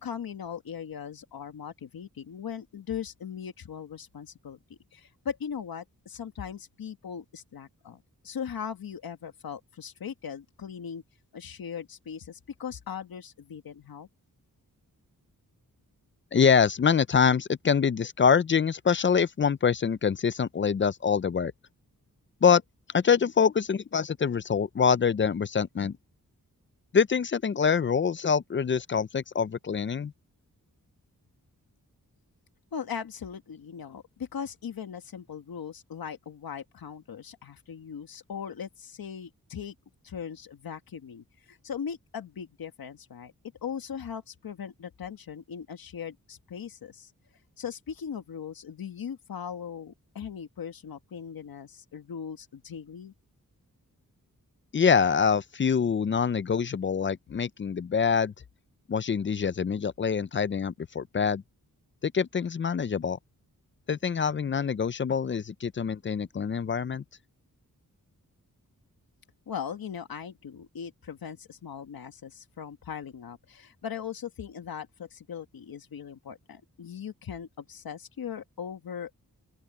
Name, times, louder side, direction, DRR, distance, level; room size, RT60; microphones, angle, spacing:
voice 1, 0.0-11.0 11.3-14.1 32.7-39.7 40.0-43.3 43.6-47.1 47.6-53.1 69.5-79.2, left 7 dB, 85° left, 1.6 m, -39 dB
voice 2, 16.3-21.5 22.4-22.6 22.9-26.0 26.9-30.1 54.7-58.3 58.9-61.4 62.0-63.2 63.9-67.0, left 6 dB, 35° left, 0.4 m, -25 dB
open air
wide cardioid pair, 155°, 35 cm